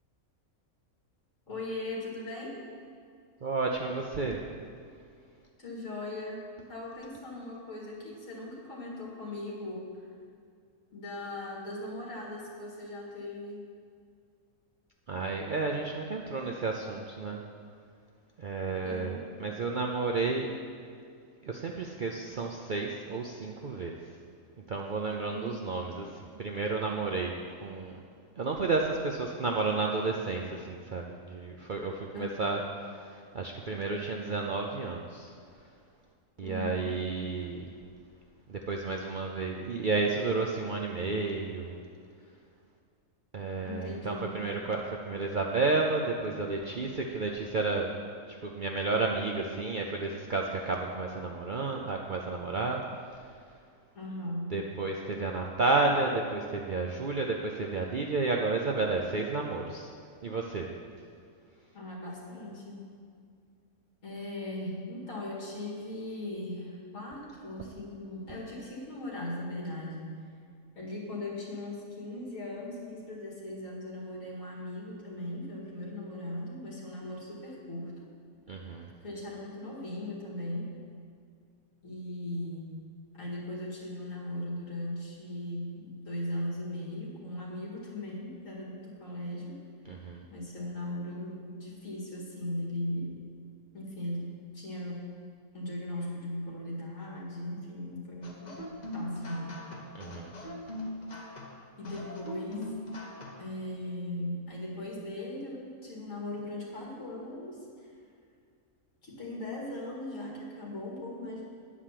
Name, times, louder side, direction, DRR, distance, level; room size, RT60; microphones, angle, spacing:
voice 1, 1.5-2.6 5.6-10.1 10.9-13.6 18.8-19.3 25.3-25.9 32.1-32.6 36.4-37.0 43.6-44.3 53.9-54.6 61.7-62.8 64.0-70.2 70.8-78.1 79.0-80.8 81.8-82.9 83.1-89.6 90.3-93.2 93.7-95.1 95.5-98.6 98.9-99.6 101.8-102.7 103.4-107.9 109.0-111.4, left 1 dB, 65° left, -3 dB, 2.5 m, -38 dB
voice 2, 3.4-4.4 15.1-17.4 18.4-20.5 21.4-24.0 24.7-26.0 26.4-27.3 27.6-27.9 28.4-32.6 33.1-35.3 36.4-37.7 38.5-41.8 43.3-47.9 48.4-52.8 54.5-59.9 60.2-60.7 78.5-78.9 89.9-90.2 100.0-100.3, right 3 dB, 50° right, 0 dB, 0.6 m, -31 dB
sound 1, 98.2-103.5, left 1 dB, 35° left, 1.0 m, -41 dB
10.0 x 4.9 x 7.5 m, 2.2 s
omnidirectional pair, 1.5 m